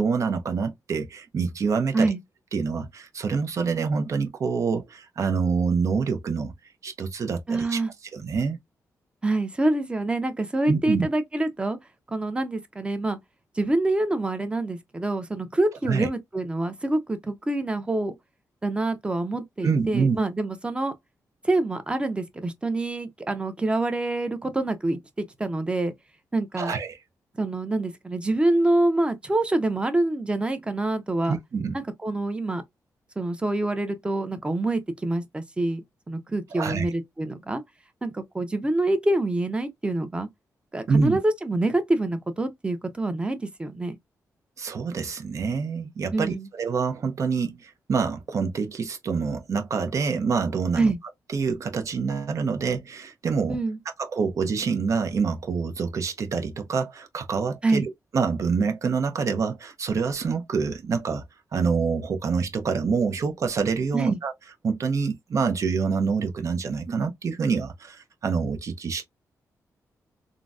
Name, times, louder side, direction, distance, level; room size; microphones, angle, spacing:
voice 1, 0.0-2.1 2.5-6.5 6.8-7.8 8.1-8.6 10.7-11.1 15.9-16.1 19.6-20.2 26.6-27.0 31.3-31.8 36.5-36.9 40.9-41.2 44.6-50.9 51.3-53.6 54.0-61.2 61.5-64.3 64.6-69.1, right 5 dB, 55° right, 0.6 m, -26 dB
voice 2, 7.5-7.9 9.2-11.8 12.1-13.2 13.6-18.1 18.6-20.9 21.4-25.9 26.3-26.7 27.4-31.4 31.7-32.6 33.2-35.8 36.1-37.6 38.0-40.3 40.7-44.0 46.1-46.5 50.8-51.0 53.5-53.8 57.6-57.9 63.9-64.2, right 2 dB, 15° right, 0.6 m, -26 dB
3.8 x 2.0 x 2.3 m
cardioid pair, 110°, 6 cm